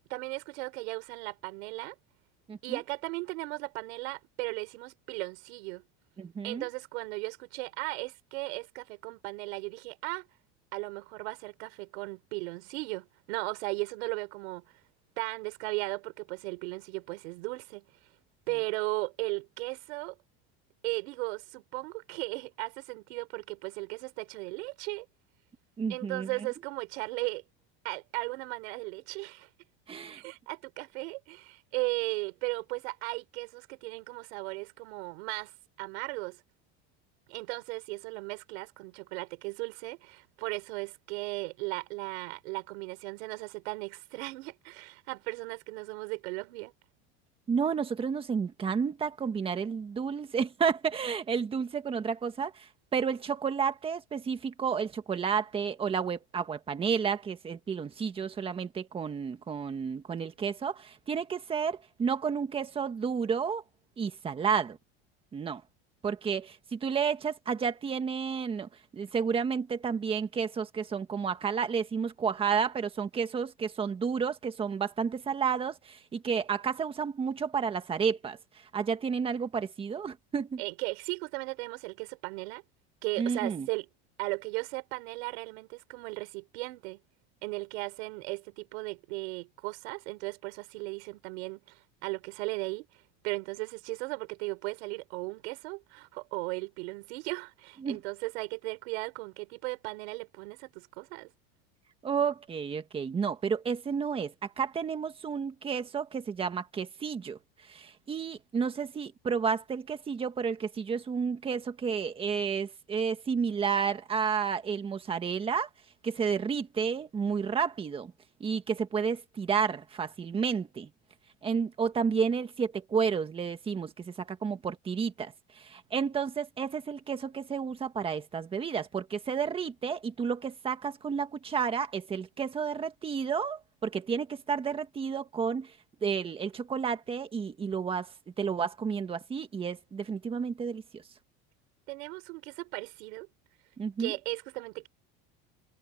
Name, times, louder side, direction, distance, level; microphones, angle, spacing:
voice 1, 0.1-1.9 2.6-5.8 6.4-10.3 10.7-14.6 15.2-17.8 18.5-20.1 20.8-25.1 25.9-27.4 27.8-29.5 30.1-35.5 35.8-36.4 37.3-46.7 80.6-82.6 83.0-83.9 84.2-87.0 87.4-92.9 93.2-101.3 141.9-143.3 144.0-144.9, right 27 dB, 75° right, 6.4 m, -36 dB
voice 2, 2.5-2.8 6.2-6.7 25.8-26.3 29.9-30.2 47.5-63.6 64.0-64.8 65.3-65.6 66.0-80.6 83.2-83.7 97.8-98.0 102.0-107.4 107.7-115.7 116.0-118.1 118.4-120.9 121.4-135.7 136.0-141.0 143.8-144.2, right 6 dB, 15° right, 1.6 m, -31 dB
cardioid pair, 170°, 33 cm